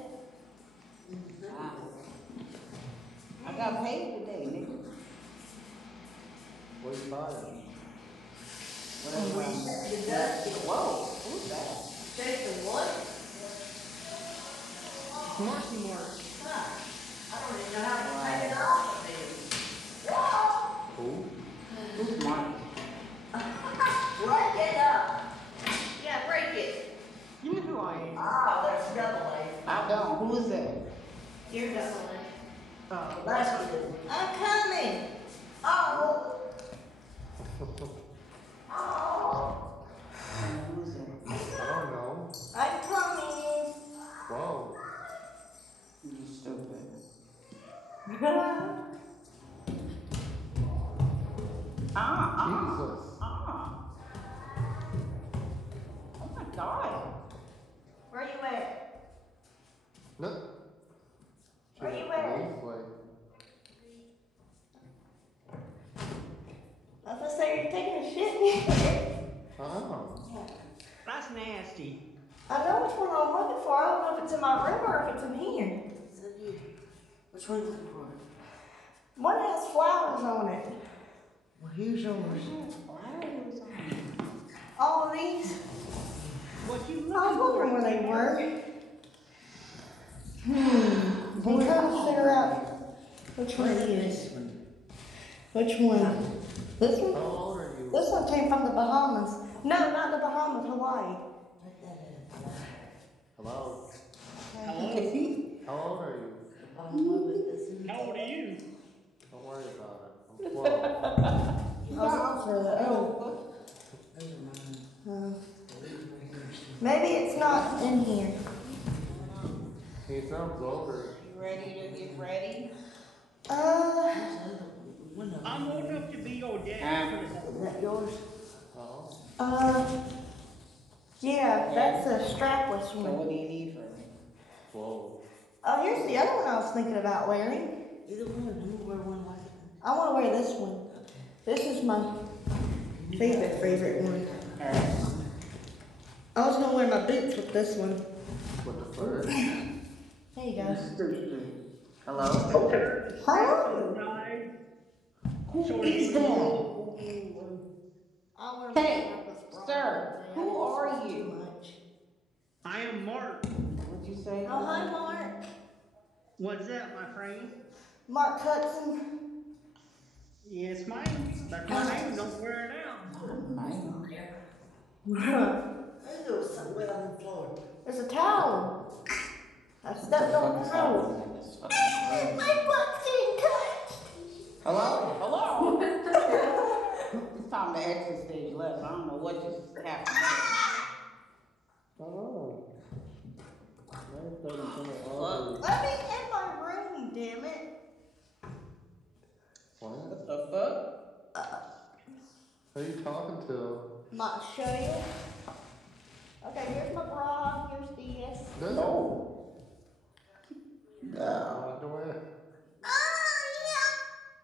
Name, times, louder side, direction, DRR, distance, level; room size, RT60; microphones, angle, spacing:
voice 1, 3.4-4.8 9.0-9.6 10.1-10.3 10.6-11.8 18.0-18.5 22.0-22.4 27.9-28.0 29.0-29.1 29.7-30.7 35.9-36.1 40.4-41.1 46.0-46.9 51.9-52.8 53.2-53.7 56.2-57.1 82.1-84.0 89.3-90.2 90.5-92.8 104.8-104.9 105.1-105.3 105.6-105.7 106.9-107.5 108.0-108.3 110.4-110.5 111.0-111.3 111.9-113.3 117.3-117.8 119.1-119.5 121.3-122.7 125.4-125.5 126.8-127.1 131.7-132.0 133.0-134.1 144.6-144.9 148.7-149.6 150.6-151.5 152.1-152.5 155.5-156.5 158.7-159.0 159.6-160.0 160.3-161.2 163.9-165.3 173.1-174.1 176.6-176.7 180.0-182.6 184.6-185.7 187.5-190.4 194.5-195.4 200.0-200.8 208.7-209.1 211.0-211.7, right 2 dB, 25° right, 0 dB, 2.4 m, -34 dB
voice 2, 6.8-7.5 21.0-21.2 37.4-37.9 41.6-42.2 44.3-44.7 52.4-52.9 60.2-60.3 61.7-62.9 69.6-70.1 97.1-97.9 103.4-103.8 105.7-106.4 109.3-110.8 120.0-121.1 128.7-129.2 134.7-135.1 148.6-149.3 156.1-156.2 174.7-175.0 179.8-179.9 184.7-185.2 187.1-187.5 188.8-188.9 192.0-192.6 194.1-195.6 199.8-200.1 202.7-203.8 208.6-208.8 211.4-212.2, right 1 dB, 5° right, 0 dB, 1.3 m, -38 dB
voice 3, 9.1-9.7 11.4-11.6 14.9-16.1 27.4-28.3 32.9-33.7 71.1-72.0 80.1-80.2 83.2-83.4 83.9-84.4 85.4-85.6 86.6-88.3 104.6-105.2 107.9-108.6 125.4-127.8 152.1-152.4 152.7-154.5 155.6-157.6 162.6-163.4 166.4-167.5 170.4-173.1 199.8-199.9, right 3 dB, 45° right, 3 dB, 1.2 m, -37 dB
voice 4, 9.6-10.7 12.2-13.0 14.1-14.2 15.1-15.6 16.4-16.7 17.3-19.7 20.1-20.7 23.3-25.2 25.6-26.7 28.2-29.8 31.5-32.2 33.2-35.0 35.6-36.4 38.7-39.5 40.3-40.5 41.3-41.8 42.5-43.6 48.1-48.7 49.7-49.8 50.6-50.7 51.0-51.1 51.8-51.9 58.1-58.7 61.8-62.4 67.2-68.9 72.5-75.7 77.5-77.6 79.2-80.6 81.8-82.4 84.8-85.4 87.1-88.4 90.5-91.1 91.5-92.5 93.6-94.1 94.4-94.5 95.5-96.3 96.8-97.1 97.9-99.3 99.6-101.1 104.6-104.7 106.9-107.2 107.8-107.9 112.0-113.1 115.1-115.3 115.8-116.0 116.8-118.4 123.5-124.5 125.2-125.7 127.6-128.0 129.4-129.8 131.2-133.1 135.6-137.6 138.3-139.2 139.8-140.8 141.5-142.0 142.5-142.7 143.1-144.3 144.7-144.8 146.4-147.2 147.5-148.0 149.3-149.5 150.4-150.8 152.5-152.8 153.3-153.9 158.4-158.7 161.1-161.2 164.5-165.3 168.1-168.9 171.7-172.0 175.1-175.5 176.1-176.4 176.8-177.4 178.1-178.6 179.1-179.2 179.9-181.0 181.7-183.8 184.8-184.9 186.1-187.1 190.1-190.8 195.6-197.5 201.4-201.5 204.2-204.3 204.6-205.0 206.6-207.8 208.2-208.3 212.8-213.9, left 3 dB, 55° left, 2 dB, 1.7 m, -29 dB
voice 5, 116.3-116.8 118.4-118.8 185.6-186.5, left 1 dB, 30° left, -1 dB, 2.7 m, -33 dB
sound 1, 180.5-181.1 181.9-182.4 184.9-185.4 186.4-187.2, left 10 dB, 85° left, 0.3 m, -37 dB
11.0 x 7.2 x 4.3 m, 1.3 s
cardioid pair, 90°, 0 cm